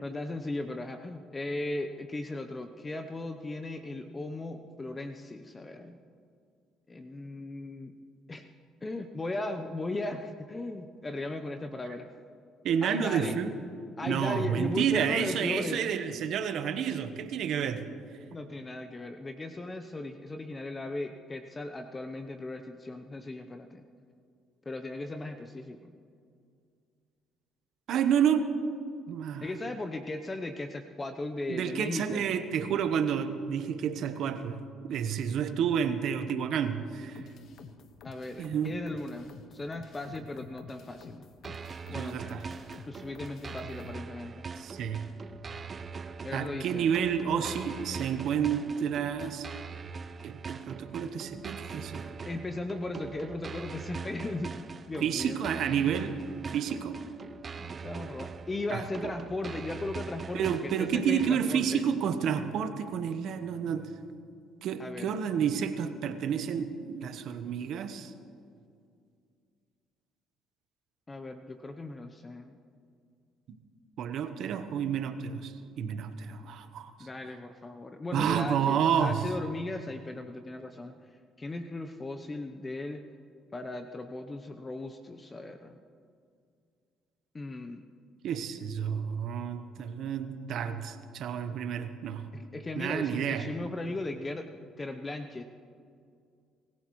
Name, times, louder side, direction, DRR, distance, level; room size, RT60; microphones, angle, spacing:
voice 1, 0.0-6.0 6.9-7.9 8.3-8.5 8.8-12.1 12.8-13.4 14.0-15.9 18.3-23.9 24.7-26.0 29.4-32.3 38.0-41.3 41.9-42.2 42.9-44.5 46.2-46.9 52.3-54.6 54.9-55.4 57.6-61.8 64.8-65.1 71.1-72.5 77.0-80.9 81.4-83.0 83.5-85.8 87.3-87.8 92.3-94.5 94.8-95.4, left 2 dB, 25° left, 7 dB, 0.8 m, -37 dB
voice 2, 12.6-13.5 14.0-17.8 27.9-28.5 29.1-29.5 31.5-34.6 34.9-37.2 38.4-38.7 41.9-42.4 44.6-45.1 46.3-49.5 50.2-52.0 55.0-56.2 56.5-57.0 58.7-58.8 60.3-63.9 64.6-68.1 74.0-77.1 78.1-79.2 88.2-92.3 92.7-93.4, right 8 dB, 65° right, 9 dB, 1.1 m, -30 dB
sound 1, 37.2-44.0, left 5 dB, 65° left, 1.1 m, -49 dB
sound 2, 41.4-61.4, right 5 dB, 40° right, 0.7 m, -42 dB
24.5 x 15.5 x 3.2 m, 2.3 s
supercardioid pair, 75°, 0 cm